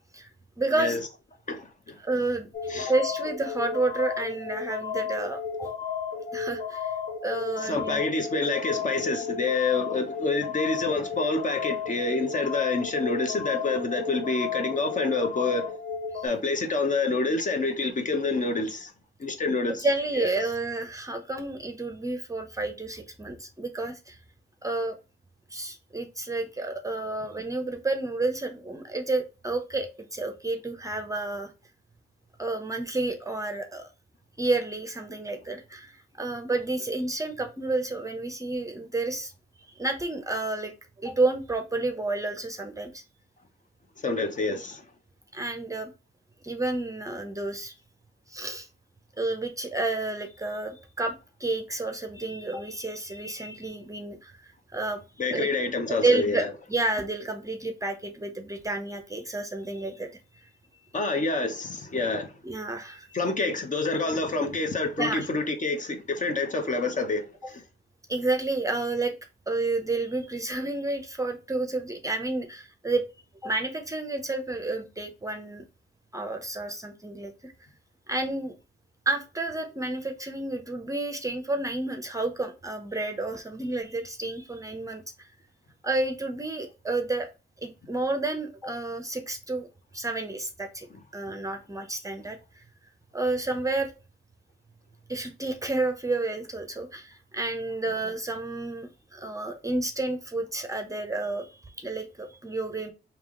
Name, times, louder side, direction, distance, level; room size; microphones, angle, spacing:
voice 1, 0.6-1.0 2.0-5.7 6.3-7.0 7.2-8.0 16.1-16.2 19.7-24.2 24.6-25.0 25.5-31.5 32.4-33.9 34.4-39.3 39.8-40.7 41.0-43.0 45.3-45.9 46.4-47.7 48.3-48.7 49.2-51.1 51.4-55.0 55.3-55.5 56.0-60.1 62.4-63.1 65.0-65.3 68.1-69.1 69.5-73.0 73.4-75.6 76.1-77.5 78.1-78.6 79.1-85.0 85.8-87.3 87.6-89.7 89.9-90.9 91.1-92.6 93.1-93.9 95.1-102.9, right 2 dB, 15° right, 0.6 m, -30 dB
voice 2, 1.5-1.9 2.7-2.9 7.6-15.7 16.2-18.9 19.2-19.9 20.2-20.3 44.0-44.8 55.2-56.5 60.9-62.3 63.1-67.6, left 3 dB, 40° left, 0.8 m, -27 dB
sound 1, 2.5-16.3, left 6 dB, 70° left, 2.0 m, -33 dB
3.4 x 2.9 x 3.6 m
wide cardioid pair, 115°, 20 cm